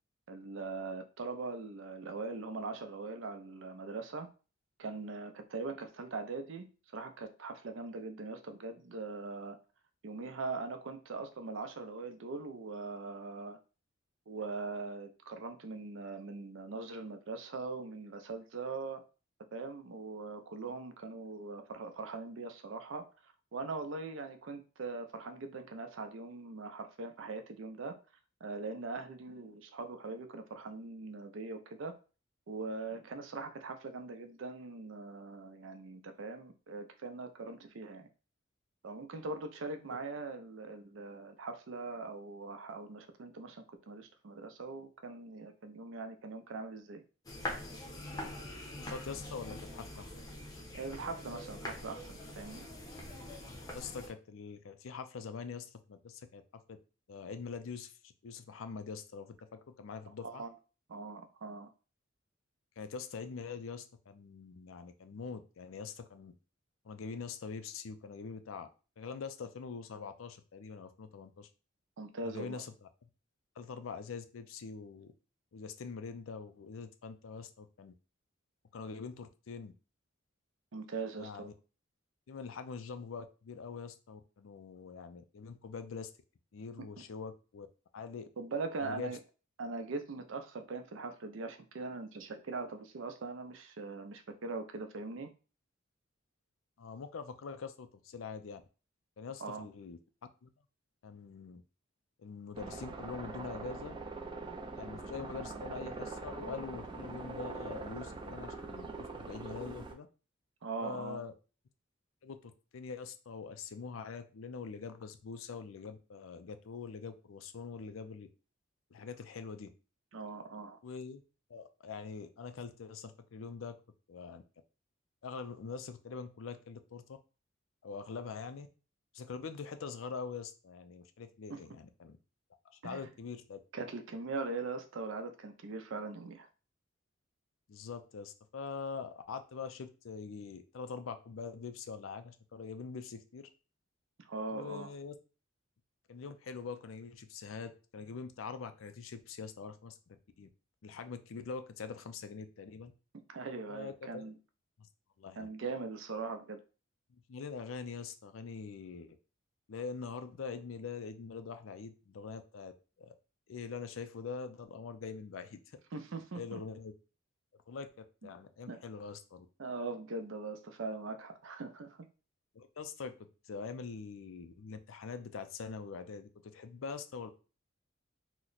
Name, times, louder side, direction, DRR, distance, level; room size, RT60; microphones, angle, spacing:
voice 1, 0.3-4.3 4.8-6.7 6.9-9.6 10.0-13.6 14.3-19.0 19.5-23.0 23.5-28.0 28.4-31.9 32.5-38.1 38.8-47.0 50.7-52.7 60.2-60.5 60.9-61.7 72.0-72.6 80.7-81.5 86.8-87.0 88.4-89.2 89.6-95.3 99.4-99.7 110.6-111.2 120.1-120.8 131.5-131.6 132.8-133.0 133.7-136.5 144.3-144.9 153.3-154.3 155.4-156.6 165.9-166.6 168.2-168.3 168.7-168.8 169.6-172.0, right 3 dB, 75° right, 7 dB, 0.5 m, -41 dB
sound 1, 47.2-54.1, left 1 dB, 20° left, 0.6 m, -44 dB
voice 2, 48.8-50.1 53.7-56.8 57.1-60.4 62.8-66.3 66.8-68.7 69.0-71.5 72.2-73.1 73.6-75.1 75.5-77.9 78.7-79.7 81.2-81.5 82.3-86.1 86.5-87.7 87.9-88.3 88.8-89.2 96.8-98.6 99.2-100.0 100.4-100.5 101.0-101.6 102.2-104.0 104.7-110.1 110.8-111.3 112.2-118.3 118.9-119.7 120.8-121.2 121.5-123.8 124.1-124.4 125.2-127.2 127.8-128.7 129.1-132.2 132.7-133.6 137.7-143.5 144.5-145.1 146.1-150.5 150.8-152.9 153.7-154.2 155.2-155.5 157.1-159.2 159.7-162.7 163.0-163.1 163.5-165.8 166.3-166.9 167.7-169.5 172.5-177.4, left 5 dB, 85° left, 9 dB, 0.4 m, -44 dB
sound 2, 102.5-109.9, right 3 dB, 25° right, 0.4 m, -43 dB
3.0 x 2.1 x 3.8 m, 0.34 s
head